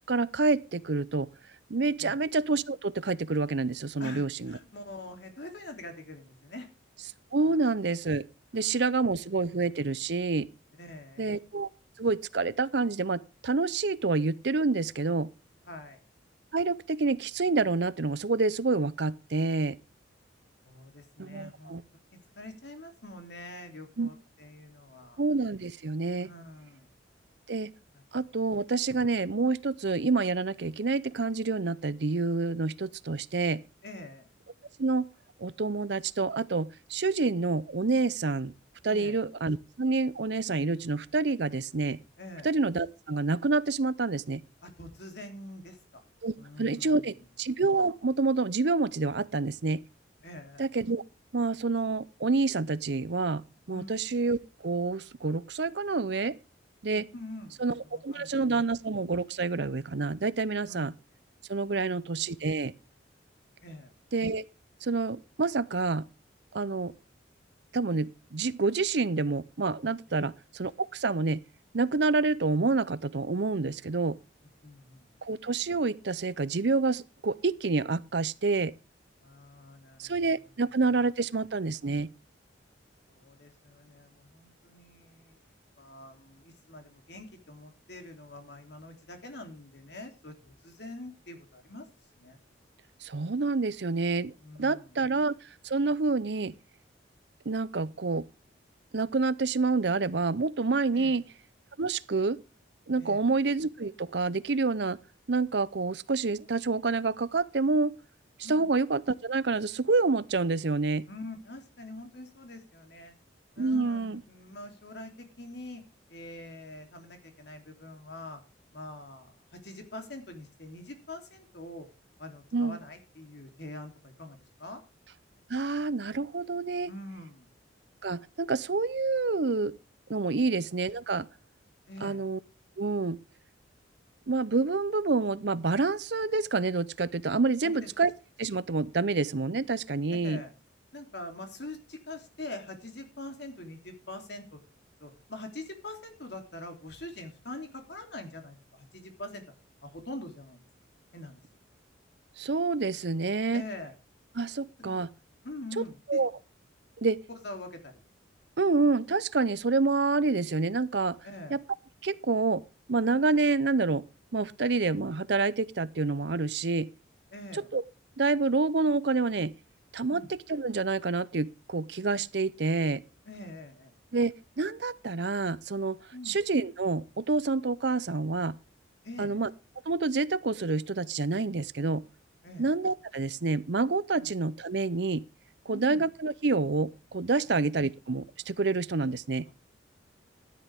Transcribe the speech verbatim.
から帰ってくると、めちゃめちゃ年を取って帰ってくるわけなんですよ、その両親が。もうヘトヘトになって帰ってくるんですよね。そうなんです。で、白髪もすごい増えてるし、えで、え。こう、すごい疲れた感じで、ま、楽しいとは言ってるんですけど、はい。体力的にきついんだろうなっていうのがそこですごい分かって。そうですね、ほんとに疲れちゃいますもんね、旅うん。行っていうのは。そうなんですようね。ん。で、あと私がね、もう一つ今やらなきゃいけないって感じるようになった理由の一つとして、ええ。私のお友達と、あと主人のお姉さんふたりいええ。るあの、さんにんお姉さんいるうちのふたりがですね、えふたりえ。の旦那さんが亡くなってしまったんですね。あ、突然ですか？うん、うーあの、一応ん。ね、持病もともと持病持ちではあったんですね。ええええ。だけど、まあ、そのお兄さんたちは、ま、うん。私よこう、すごろくさいかな、上？で、うんうん。そのお友達の旦那さんもごろくさいぐらい上かな。だいたい皆さんそのぐらいの年でええ。で、その、まさか、あの、多分ね、じご自身でも、ま、なんだったら、その奥さんもね、亡くなられると思わなかったと思うんですけど、ううんうん。こう年をいったせいか、持病がすこう一気に悪化してああ、なるそいでほど。亡くなられてしまったんですね。そうですよね、もうほんとに、まあ、うん、いつまでも元気と思っているのは、ま、今のうちだけなんでね、そういう突然っていうことありますしね。そうなんですよね。うーだったん。ら、そんな風に、なんかこう、亡くなってしまうんであれば、もっと前ええ。に楽しく、なんかええ。思い出作りとかできるような、なんかこう少し多少お金がかかっても、した方がうん。良かったんじゃないかなってすごい思っちゃうんですよね。うーん、確かにほんとにそうですよね。ううーん、ん。うん、ま、将来的に、ええ、貯めなきゃいけない部分は、まあ、はちじゅっパーセントにしてにじゅっパーセントを、あの、使わうん。ないっていう提案とかいかがですか？ああ、なるほどうーね。ん。か、なんかそういうのもいいですね。なんか、ええ。あの、うん。ま、部分部分を、ま、バランスですかね、どっちかっていうと。あんまり全部そうです。使いすぎてしまってもダメですもんね、確かに。ええ。なんか、ま、数値化してはちじゅっパーセント、にじゅっパーセントと、ま、はちじゅっパーセントだったらご主人負担にかからないんじゃないですか？はちじゅっパーセントは、ま、ほとんどじゃないですか。変な話。そうですね。ええ。あ、そっか。ちょっうんうん。で、とで口座を分けたり。うんうん、確かにそれもありですよね。なんか、ええ。やっぱり結構、ま、長年なんだろう、ま、ふたりで、ま、働いてきたっていうのもあるし、ええ。ちょっとだいぶ老後のお金はね、貯まってうん。きてるんじゃないかなっていう、こう気がしていて。ええええええ。で、なんだったら、そのうん。主人のお父さんとお母さんは、あの、ええ。ま、もともと贅沢をする人たちじゃないんですけど、ええ。なんだったらですね、孫たちのために、こう大うん。学の費用をこう出してあげたりとかもしてくれる人なんですね。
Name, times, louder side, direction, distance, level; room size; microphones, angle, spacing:
voice 1, 0.1-1.3 1.7-4.6 7.3-8.3 8.5-10.5 11.2-11.7 12.0-15.3 16.5-19.8 21.2-21.8 24.0-24.1 25.2-26.3 27.5-27.7 28.1-33.6 34.8-35.1 35.4-38.5 38.8-42.0 42.4-44.4 46.2-46.3 46.6-49.8 50.6-51.0 51.3-56.4 56.8-57.0 57.6-57.7 58.0-60.9 61.5-62.7 64.1-64.4 64.8-66.1 66.5-66.9 67.7-71.4 71.7-74.2 75.2-78.7 80.0-82.1 93.0-94.3 94.6-95.3 95.6-96.5 97.5-98.2 98.9-101.2 101.8-102.4 102.9-105.0 105.3-108.0 108.5-111.1 113.6-114.2 122.5-122.8 125.5-126.9 128.0-129.8 130.1-131.3 132.0-132.4 132.8-133.2 134.3-138.1 138.4-140.4 152.4-153.6 154.4-155.1 156.1-156.3 157.0-157.2 158.6-161.2 161.5-161.6 162.0-162.6 162.9-164.0 164.3-166.9 167.7-167.8 168.2-169.5 169.9-173.0 174.1-176.0 176.3-178.6 179.2-179.5 179.9-182.0 182.6-185.2 185.7-189.5, right 3 dB, 60° right, 0.7 m, -28 dB
voice 2, 4.0-6.7 7.4-7.6 8.5-8.8 10.8-11.4 15.6-16.0 20.6-21.8 22.4-25.2 26.2-26.9 27.9-28.0 33.8-34.3 38.9-39.2 42.2-42.5 44.6-46.0 46.4-47.3 50.2-50.6 53.7-53.9 57.1-58.7 60.6-60.9 63.6-63.9 70.1-70.3 74.6-75.1 79.2-80.4 83.1-85.4 85.8-91.8 92.2-92.4 94.4-95.0 100.9-101.2 103.0-103.3 108.4-108.6 111.0-113.1 113.6-115.8 116.1-118.4 118.7-121.9 122.2-124.8 126.9-127.5 131.9-132.3 137.6-137.9 140.2-140.5 140.9-144.6 145.0-149.4 149.8-150.6 151.1-151.4 153.5-153.9 154.8-155.1 155.4-156.2 157.3-158.0 161.2-161.6 167.3-167.7 170.1-170.3 173.2-173.9 176.1-176.4 179.0-179.4 182.4-182.7 184.2-184.3 185.7-186.0 187.5-187.6 189.4-189.5, left 1 dB, 60° left, 3.2 m, -44 dB
13.0 x 11.0 x 3.6 m
head